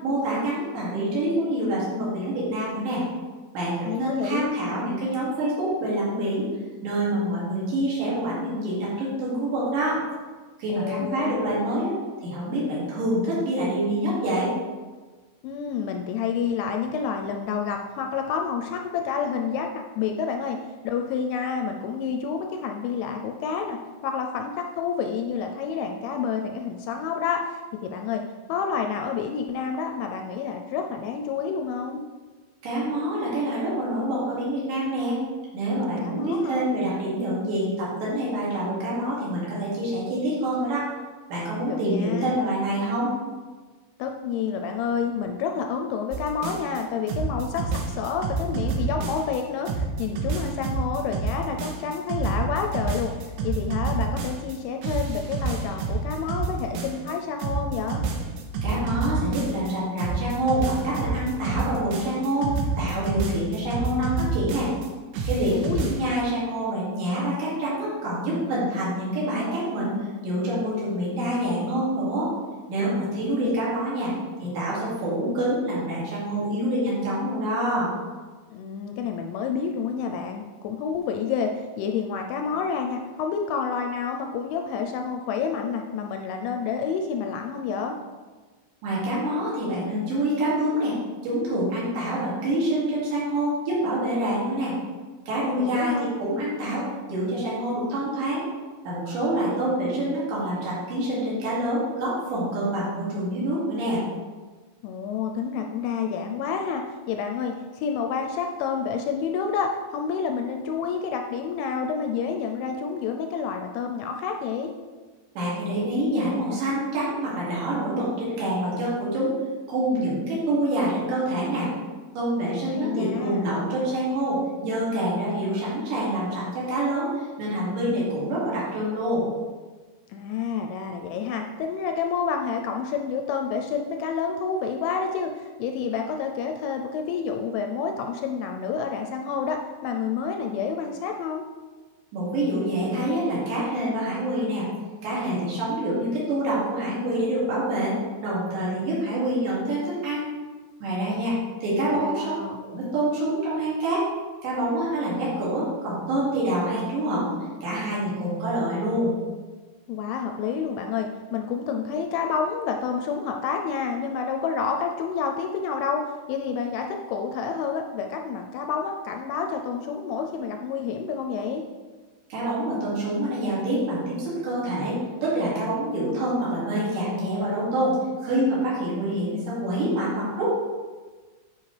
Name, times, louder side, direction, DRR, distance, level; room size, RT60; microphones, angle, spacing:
voice 1, 0.0-3.0 3.5-6.5 6.8-10.0 10.6-11.9 12.2-14.5 32.6-35.2 35.5-40.9 41.3-43.1 58.6-64.7 65.2-70.0 70.2-72.3 72.7-74.1 74.4-78.0 88.8-91.0 91.2-94.7 95.3-98.4 98.9-104.0 115.4-119.3 119.7-121.7 122.2-129.3 142.1-144.6 145.0-147.9 148.2-150.3 150.8-151.4 151.6-152.3 152.7-154.0 154.4-157.4 157.6-159.2 172.3-180.5, right 1 dB, 65° right, -7 dB, 4.4 m, -26 dB
voice 2, 3.8-4.6 10.7-11.6 15.4-20.6 20.8-23.8 24.0-32.0 36.0-36.7 41.6-42.4 44.0-58.0 65.5-65.9 73.4-73.7 78.5-88.0 95.6-96.2 104.8-114.7 122.7-123.5 130.1-141.4 151.8-152.6 159.9-171.6, left 6 dB, 85° left, 4 dB, 2.8 m, -29 dB
sound 1, 46.1-46.8 47.1-49.4 49.7-54.6 54.8-57.1 57.4-59.7 60.0-64.9 65.1-66.0, right 4 dB, 85° right, 3.4 m, -28 dB
10.5 x 5.4 x 3.3 m, 1.3 s
omnidirectional pair, 5.6 m